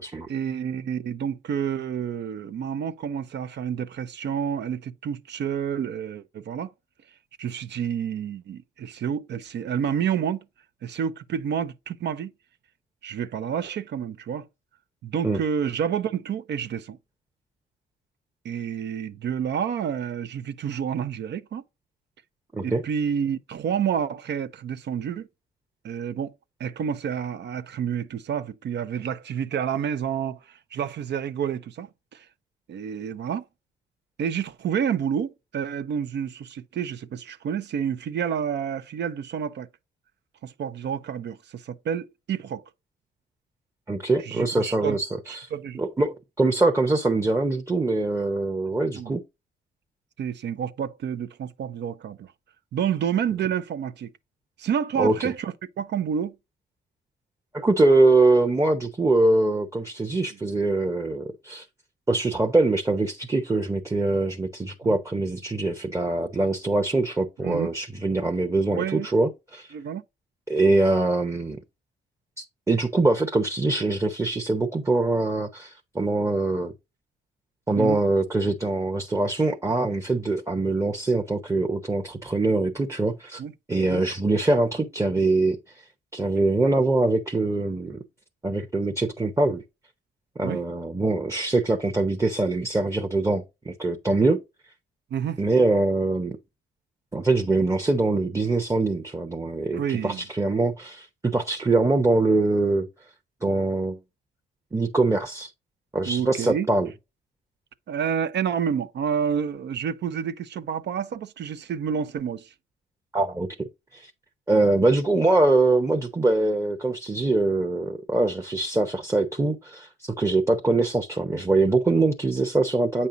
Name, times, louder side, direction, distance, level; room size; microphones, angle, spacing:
voice 1, 0.3-6.7 7.4-10.4 10.8-12.3 13.0-14.5 15.0-17.0 18.4-21.6 22.6-25.3 25.8-26.3 26.6-32.2 32.7-33.4 34.2-39.7 40.4-42.6 44.2-45.0 45.5-45.8 48.9-49.1 50.2-52.3 52.7-54.1 54.6-56.3 64.8-65.0 67.4-67.7 68.7-69.1 69.7-70.0 77.8-78.0 83.4-83.5 83.9-84.0 90.4-90.6 95.1-95.4 99.7-100.2 106.0-106.7 107.9-112.5, right 8 dB, 60° right, 0.7 m, -29 dB
voice 2, 43.9-45.5 45.7-49.2 55.0-55.3 57.5-61.6 62.1-69.7 70.5-71.6 72.4-76.7 77.7-83.4 83.7-85.6 86.1-88.0 88.4-89.6 90.4-94.4 95.4-96.4 97.1-102.9 103.4-104.0 104.7-105.5 105.9-106.9 113.1-114.1 114.5-123.1, right 2 dB, 15° right, 0.9 m, -23 dB
8.5 x 5.4 x 2.7 m
cardioid pair, 90°, 20 cm